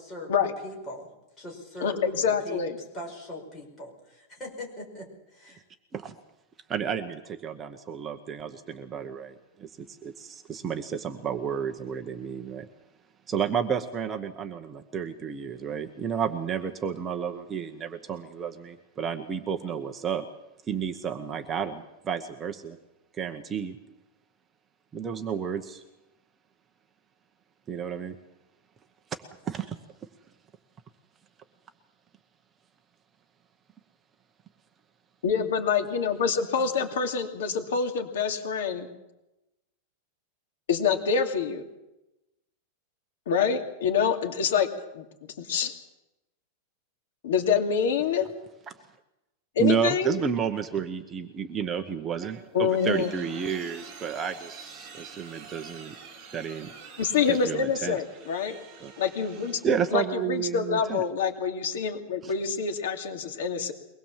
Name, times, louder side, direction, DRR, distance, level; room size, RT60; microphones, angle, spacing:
voice 1, 0.0-2.6 2.9-5.6 36.5-36.9, left 1 dB, 15° left, 0 dB, 5.2 m, -42 dB
voice 2, 1.8-2.8 35.2-38.9 40.7-41.6 43.3-44.7 44.9-45.1 45.4-45.7 47.2-48.3 49.6-50.2 52.5-53.1 57.0-58.6 59.0-63.7, left 6 dB, 85° left, 6 dB, 2.6 m, -26 dB
voice 3, 6.7-12.7 13.3-20.2 20.7-22.8 23.1-23.8 24.9-25.8 27.7-28.2 29.5-29.8 49.6-55.9 56.3-56.7 57.3-58.0 58.8-58.9 59.6-61.0 62.2-62.3, right 7 dB, 15° right, 5 dB, 0.9 m, -31 dB
sound 1, 52.3-59.8, right 5 dB, 30° right, 5.5 m, -47 dB
23.0 x 20.0 x 7.4 m, 0.95 s
supercardioid pair, 175°, 0 cm